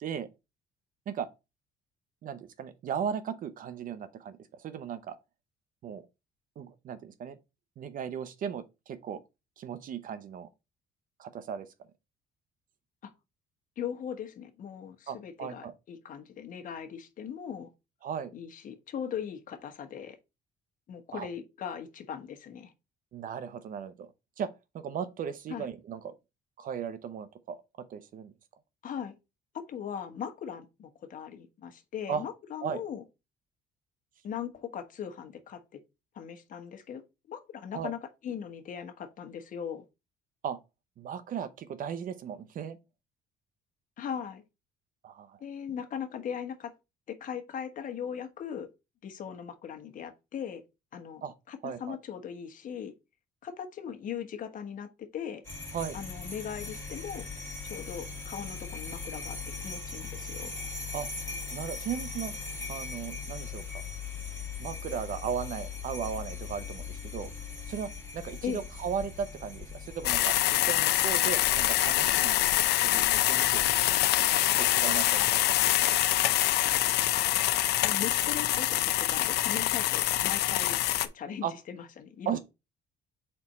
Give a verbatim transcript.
で、なんか、なんていうんですかね、柔らかく感じるようになった感じですか？それともなんか、もう、うん、なんていうんですかね、寝返りをしても結構気持ちいい感じの硬さですかね？あ、両方ですね。もうあ、すべてがはいはい。いい感じで、寝返りしてもはい。いいし、ちょうどいい硬さで、もうこあ、れが一番ですね。なるほどなるほど。じゃあ、なんかマットレス以はい。外になんか変えられたものとかあったりするんですか？はい。あとは枕もこだわりまして、あ、枕はい、も何個か通販で買って試したんですけど、枕なかはい。なかいいのに出会えなかったんですよ。あ、枕結構大事ですもんね。はい。はい。で、なかなか出会えなかって買い替えたらようやく理想の枕に出会って、あの、あ、硬さもはいはい。ちょうどいいし、形も U 字型になってて、はい。あの、寝返りしてもちょうど顔のとこに枕があって気持ちいいんですよ。あ、なるちなみにその、あの、なんでしょうか、枕が合わない、合う合わないとかあると思うんですけど、それはなんか一度ええ。買われたって感じですか？それともなんか一度向こうでなんか試しにちょっと寝てみて、こちらになったみたいな感じですか？あ、ネットで最初買ってたんで、試したいと毎回ちょっとチャレンジしあ、てましたね。いあ、ろ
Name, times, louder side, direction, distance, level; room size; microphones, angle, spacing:
voice 1, 2.2-5.2 5.8-6.0 6.6-7.4 7.8-9.2 9.6-10.5 11.2-11.7 15.1-15.7 18.0-18.3 21.1-21.3 23.1-24.1 24.4-24.5 24.7-26.1 26.6-28.3 32.1-32.2 32.6-32.8 37.7-37.9 40.4-40.6 41.0-42.8 45.0-45.4 51.2-51.3 51.6-52.0 55.7-56.0 60.9-61.1 61.5-62.3 62.7-63.6 64.6-67.3 67.7-72.4 72.8-73.6 74.3-75.7 81.4-81.5 82.3-82.4, right 7 dB, 55° right, 0.7 m, -36 dB
voice 2, 13.8-17.7 18.3-20.2 20.9-22.7 25.5-25.7 28.8-29.1 29.5-33.0 34.2-35.8 36.1-37.0 37.3-39.8 44.0-44.4 45.4-46.7 47.1-48.7 49.0-50.6 50.9-52.9 53.4-55.4 55.9-57.2 57.6-60.5 68.4-68.6 77.8-82.4, left 8 dB, 50° left, 1.3 m, -39 dB
sound 1, 55.4-70.2, left 4 dB, 15° left, 3.1 m, -39 dB
sound 2, 70.0-81.1, left 14 dB, 75° left, 0.6 m, -25 dB
4.4 x 4.2 x 5.3 m
cardioid pair, 110°, 17 cm